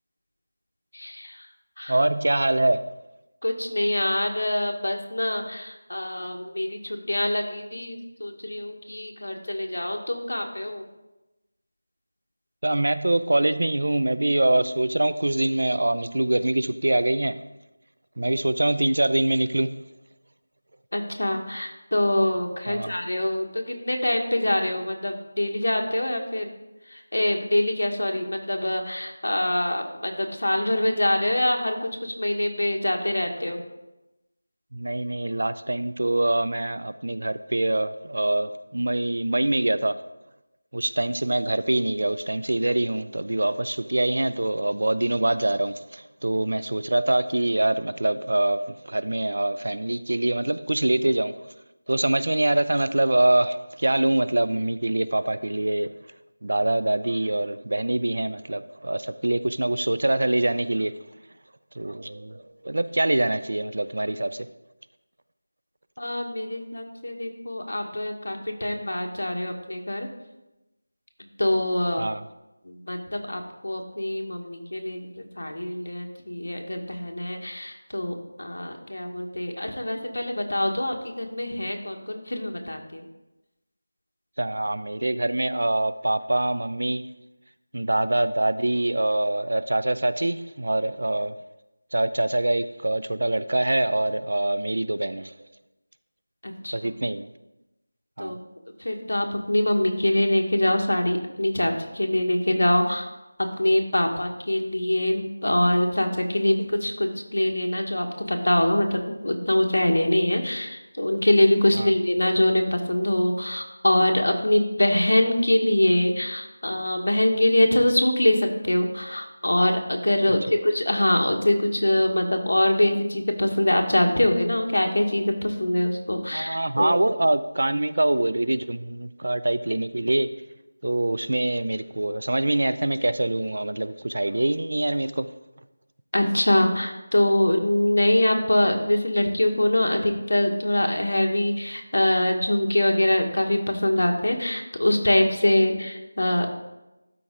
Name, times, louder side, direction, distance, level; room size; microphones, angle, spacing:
voice 1, 0.9-1.5 1.8-2.0 3.4-10.8 20.9-26.5 26.9-33.6 66.0-70.1 71.4-72.0 72.6-83.1 96.4-96.7 98.2-98.4 98.8-103.1 103.4-127.0 136.1-146.5, left 1 dB, 80° left, 1.4 m, -24 dB
voice 2, 1.9-2.9 12.6-17.4 18.2-19.8 22.7-22.9 34.7-40.0 40.7-51.3 51.9-55.9 56.4-61.0 61.8-64.5 72.0-72.2 84.4-87.1 87.7-91.4 91.9-95.3 96.7-97.3 98.2-98.4 111.8-111.9 126.3-130.3 130.8-135.3, right 1 dB, 65° right, 0.4 m, -24 dB
12.5 x 4.6 x 3.7 m
figure-of-eight pair, 175°, 0 cm